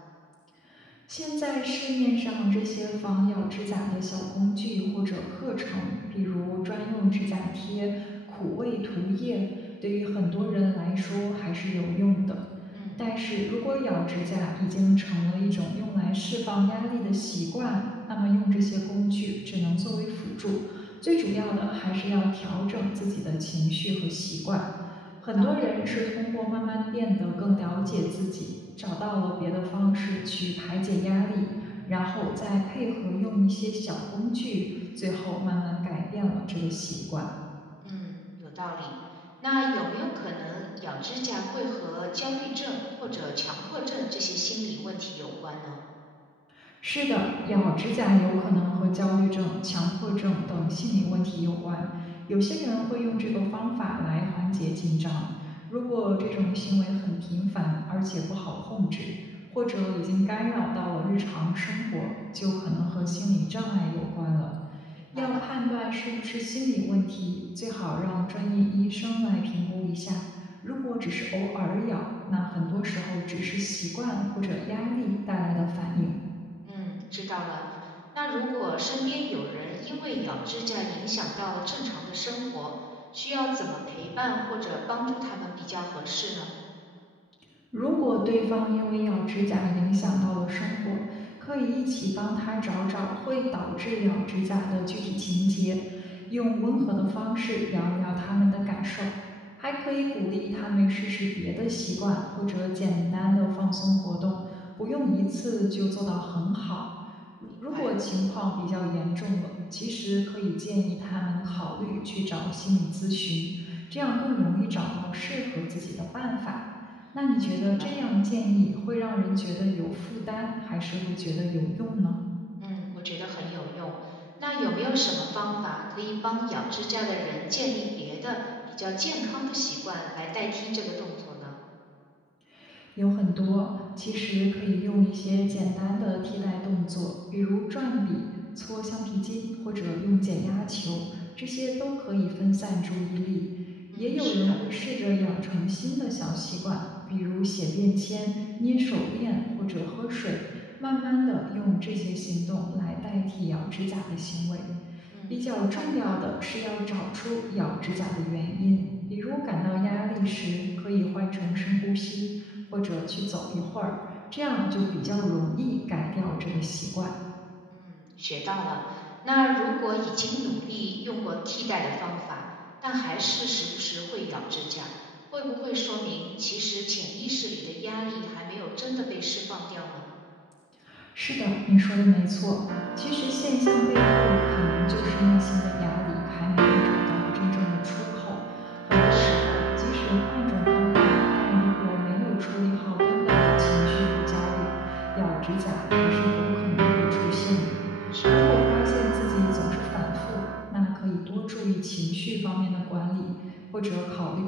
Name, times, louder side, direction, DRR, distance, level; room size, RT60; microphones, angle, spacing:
voice 1, 0.6-12.4 12.6-17.8 18.1-28.5 28.8-37.3 46.5-59.1 59.5-62.1 62.3-64.5 64.7-76.1 87.7-99.1 99.6-106.8 107.4-116.6 117.1-122.2 132.5-138.2 138.6-146.8 147.1-167.1 180.8-197.7 197.9-204.4, equal, ahead, -5 dB, 1.3 m, -28 dB
voice 2, 25.2-25.5 37.8-38.9 39.4-45.8 64.9-65.4 76.6-86.5 96.2-96.3 107.5-107.9 117.8-117.9 122.6-131.6 143.9-144.6 155.1-155.4 155.7-156.2 167.7-172.4 172.8-180.1 188.9-189.4 198.1-198.5, equal, 25° right, -5 dB, 3.5 m, -32 dB
sound 1, 182.7-200.6, right 6 dB, 65° right, 0.5 m, -26 dB
17.5 x 13.0 x 2.6 m, 2.3 s
head